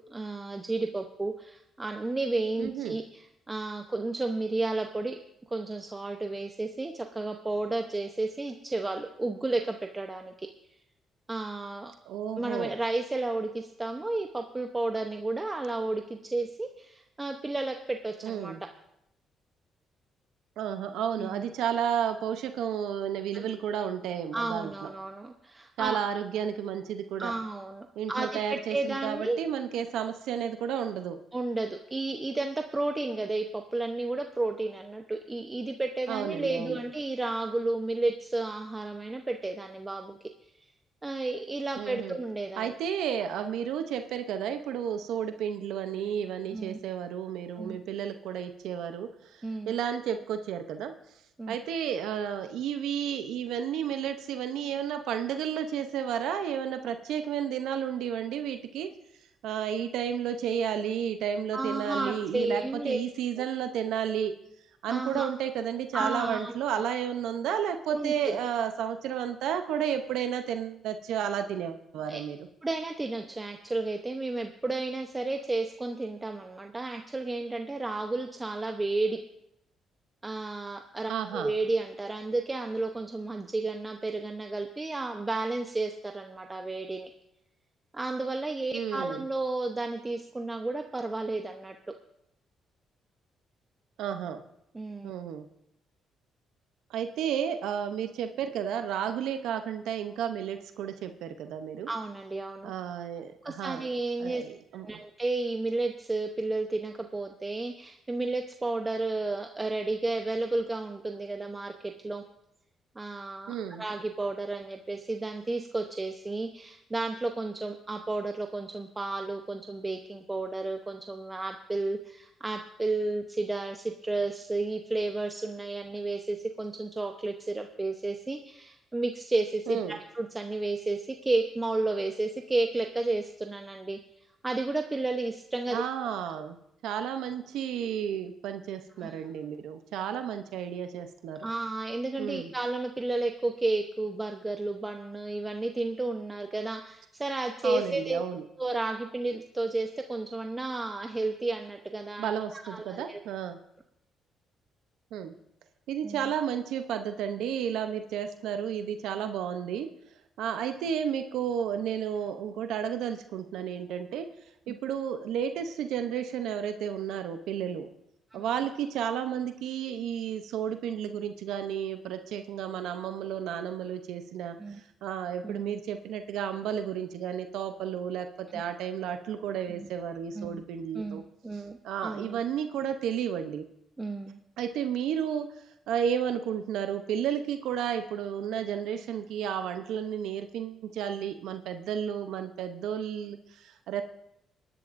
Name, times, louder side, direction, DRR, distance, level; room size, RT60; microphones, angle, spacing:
voice 1, 0.1-5.2 5.5-10.5 11.3-11.9 12.4-18.6 21.2-21.4 23.3-23.5 24.3-26.0 27.2-29.4 31.3-40.2 41.0-42.7 46.5-46.8 47.6-47.8 49.4-49.7 51.4-51.6 61.5-63.0 63.4-63.5 64.9-65.3 65.9-66.9 67.9-68.4 72.1-72.2 72.6-79.2 80.2-87.1 87.9-91.8 94.7-95.1 101.9-102.7 103.4-104.4 104.8-112.2 113.0-134.0 134.4-135.8 139.0-139.2 139.4-139.5 141.4-148.2 148.6-153.2 156.0-156.3 164.7-164.8 168.3-168.4 174.6-174.8 175.4-175.6 178.5-178.6 179.7-179.9 180.3-180.6 180.9-182.4 184.0-184.4, right 2 dB, 20° right, 4 dB, 0.8 m, -32 dB
voice 2, 2.6-3.0 12.1-12.7 18.2-18.6 20.6-24.7 25.8-27.3 28.0-31.2 36.1-36.8 41.8-42.2 42.6-50.9 51.5-58.9 59.4-64.4 64.8-72.5 81.1-81.5 88.7-89.2 94.0-94.4 95.0-95.4 96.9-101.9 102.6-103.9 104.2-104.9 113.5-113.8 129.7-130.0 135.7-136.6 136.8-141.5 142.2-142.5 147.6-148.4 152.2-153.6 155.1-155.3 155.9-159.9 160.4-164.3 164.7-167.9 168.3-174.6 175.0-181.2 181.8-183.6 184.6-194.0, right 9 dB, 85° right, 8 dB, 0.7 m, -32 dB
23.0 x 11.0 x 2.6 m, 0.79 s
cardioid pair, 90°, 0 cm